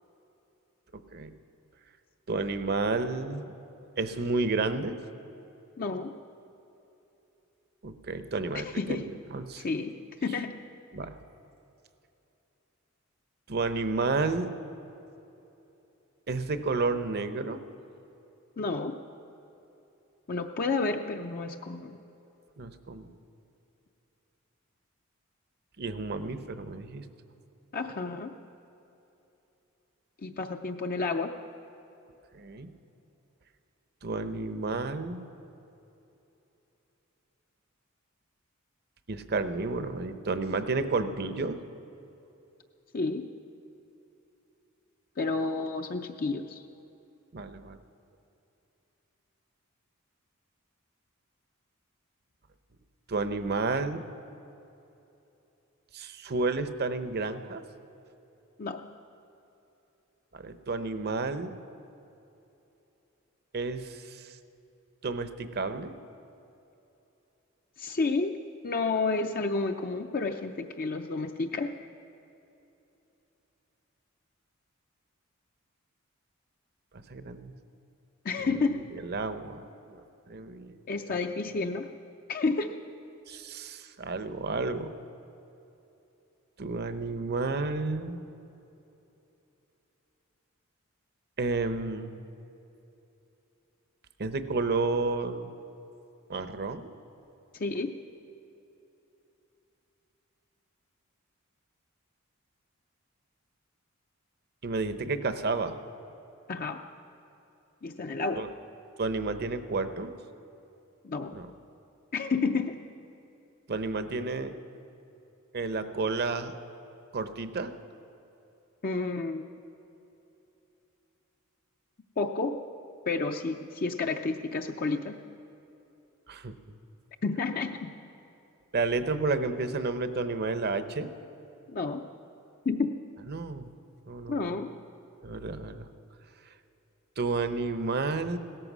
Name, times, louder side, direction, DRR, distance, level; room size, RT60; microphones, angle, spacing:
voice 1, 2.3-3.5 4.0-4.9 7.8-9.6 10.9-11.1 13.5-14.5 16.3-17.6 22.6-23.1 25.8-27.0 32.3-32.7 34.0-35.2 39.1-41.6 47.3-47.8 53.1-54.1 55.9-57.6 60.3-61.5 63.5-64.3 65.0-65.9 77.1-77.5 78.4-78.5 78.9-80.0 80.3-80.8 83.3-84.9 86.6-88.2 91.4-92.2 94.2-95.5 96.3-96.9 104.6-105.8 108.4-108.5 109.0-110.1 111.3-111.5 113.7-114.5 115.5-116.5 117.1-117.7 126.3-126.5 128.7-131.1 133.3-133.7 134.1-134.5 135.2-135.9 137.2-138.4, right 3 dB, 50° right, 10 dB, 0.8 m, -31 dB
voice 2, 5.8-6.1 8.5-9.1 9.6-10.0 10.2-10.5 18.6-19.0 20.3-22.0 27.7-28.3 30.2-31.3 42.9-43.3 45.2-46.6 58.6-58.8 67.8-71.7 78.2-78.8 80.9-81.9 82.3-82.8 97.6-97.9 106.5-106.8 107.8-108.4 111.0-111.3 112.1-112.8 118.8-119.5 122.2-122.6 123.1-125.2 127.2-127.9 131.7-132.0 132.7-132.9 134.3-134.7, left 3 dB, 45° left, 4 dB, 0.6 m, -30 dB
17.0 x 13.5 x 6.2 m, 3.0 s
head